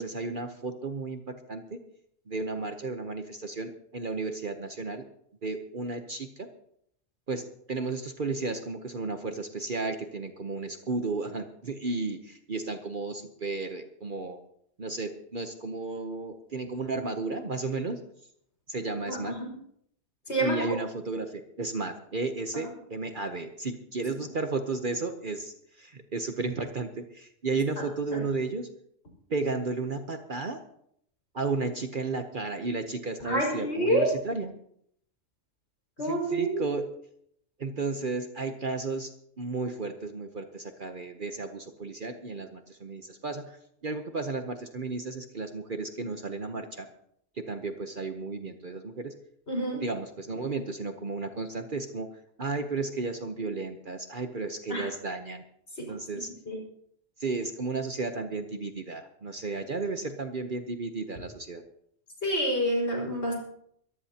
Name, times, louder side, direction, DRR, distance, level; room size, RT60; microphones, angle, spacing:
voice 1, 0.0-1.8 2.3-5.1 5.4-6.5 7.3-7.4 7.7-14.4 14.8-18.0 18.7-19.3 20.4-28.7 29.3-30.6 31.3-34.5 36.0-36.8 37.6-39.1 39.4-43.6 43.8-46.9 47.4-49.1 49.8-52.1 52.4-55.4 55.9-56.3 57.2-61.6, right 3 dB, 45° right, 7 dB, 1.0 m, -33 dB
voice 2, 19.1-19.5 20.3-20.8 22.5-22.7 28.1-28.2 33.2-34.1 36.0-36.7 49.5-49.8 54.7-54.9 55.8-55.9 56.5-56.6 62.2-63.4, right 1 dB, 60° left, -1 dB, 5.3 m, -28 dB
23.0 x 14.5 x 2.9 m, 0.70 s
omnidirectional pair, 1.3 m